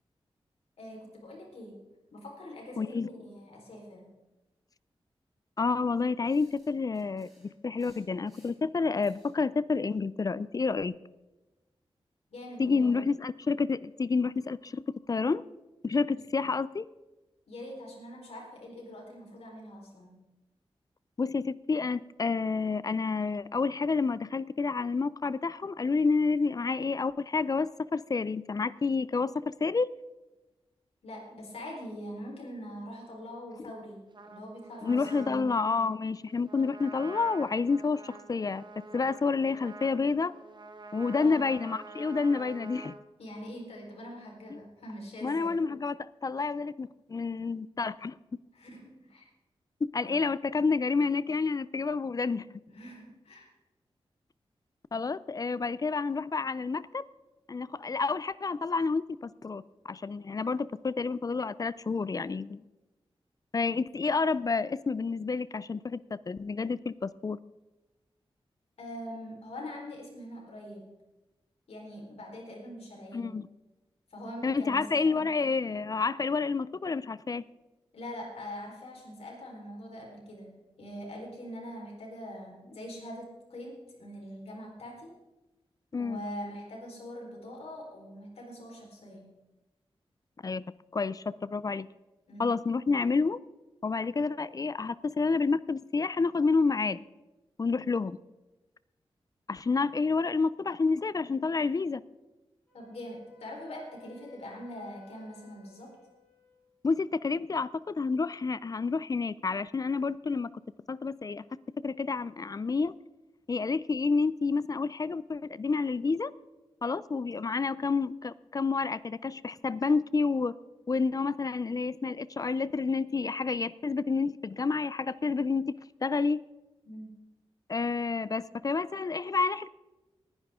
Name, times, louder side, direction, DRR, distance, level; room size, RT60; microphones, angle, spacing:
voice 1, 0.8-1.7 2.1-4.1 12.3-13.0 17.5-20.1 31.0-34.0 34.2-35.4 41.1-41.5 43.2-45.6 48.5-49.3 50.0-50.2 52.7-53.4 68.8-70.9 71.7-73.3 74.1-75.2 77.9-80.5 80.8-85.1 86.0-89.3 92.3-92.4 102.7-105.9 126.8-127.1, equal, 90° left, -1 dB, 4.2 m, -43 dB
voice 2, 2.8-3.1 5.6-10.9 12.6-14.8 15.1-15.4 15.8-16.9 21.2-29.9 34.8-38.7 38.9-40.3 40.9-42.9 44.5-44.6 45.2-48.2 49.8-52.5 54.9-57.1 57.5-62.6 63.5-67.4 73.1-73.5 74.4-77.4 85.9-86.2 90.4-90.6 90.9-91.9 92.4-93.4 93.8-97.0 97.6-98.2 99.5-102.0 106.8-110.5 110.9-111.4 111.8-112.9 113.5-116.3 116.8-120.6 120.9-125.7 126.0-126.4 127.7-129.7, left 4 dB, 35° left, 18 dB, 0.4 m, -29 dB
sound 1, 5.9-9.4, equal, 5° right, 5.8 m, -64 dB
Trumpet, 34.1-43.0, right 3 dB, 50° right, 1.2 m, -48 dB
Wind instrument woodwind instrument, 102.7-106.7, left 2 dB, 15° left, 5.7 m, -61 dB
20.0 x 10.5 x 3.7 m, 1.1 s
wide cardioid pair, 95°, 10 cm